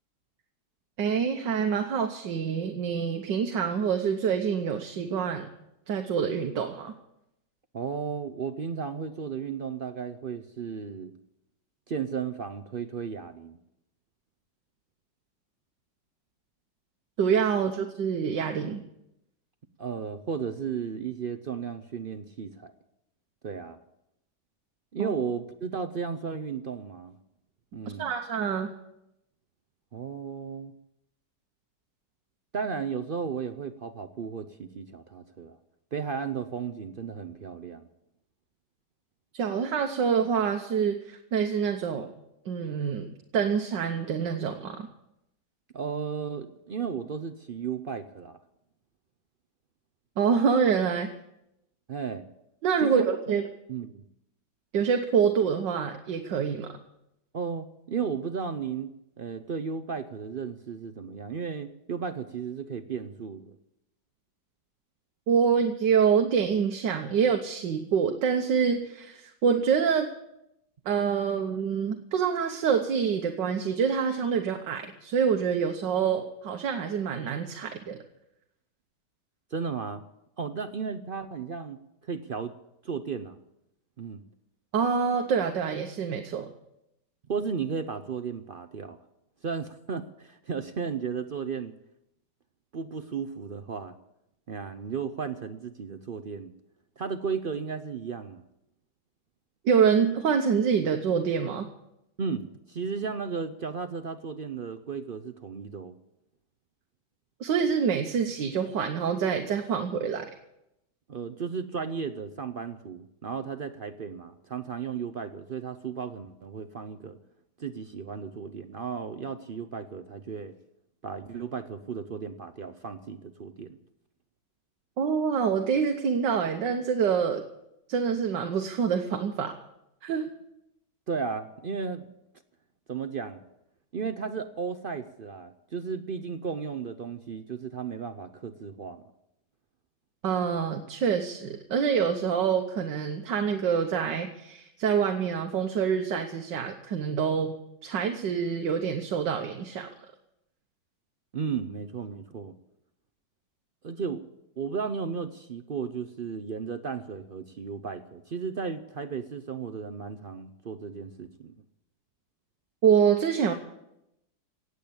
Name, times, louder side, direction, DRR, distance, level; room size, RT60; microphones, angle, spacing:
voice 1, 1.0-5.5 5.9-6.9 17.2-18.8 25.0-25.1 28.0-28.7 39.3-42.1 42.5-44.9 50.2-51.1 52.6-53.5 54.7-56.7 65.3-70.1 70.9-78.0 84.7-86.5 99.7-101.7 107.4-110.3 125.0-127.4 127.9-129.5 130.0-130.3 140.2-147.5 147.8-149.9 162.8-163.5, right 7 dB, 85° right, 4 dB, 1.7 m, -26 dB
voice 2, 7.7-11.1 11.9-13.6 19.8-22.7 23.4-23.8 24.9-27.2 27.7-28.1 29.9-30.7 32.5-35.6 35.9-37.9 45.7-48.4 51.9-52.2 52.8-53.4 53.7-54.1 57.3-58.9 59.2-63.6 79.5-80.0 80.4-81.8 82.0-82.5 82.8-83.4 84.0-84.2 87.3-89.0 89.4-91.7 92.7-93.9 94.5-96.5 97.0-98.4 102.2-106.0 111.1-117.2 117.6-120.5 121.0-123.8 131.1-132.1 132.9-133.4 133.9-139.0 151.3-152.5 153.8-154.2 154.6-161.5, right 6 dB, 65° right, 10 dB, 0.5 m, -34 dB
17.5 x 8.6 x 8.6 m, 0.83 s
omnidirectional pair, 1.9 m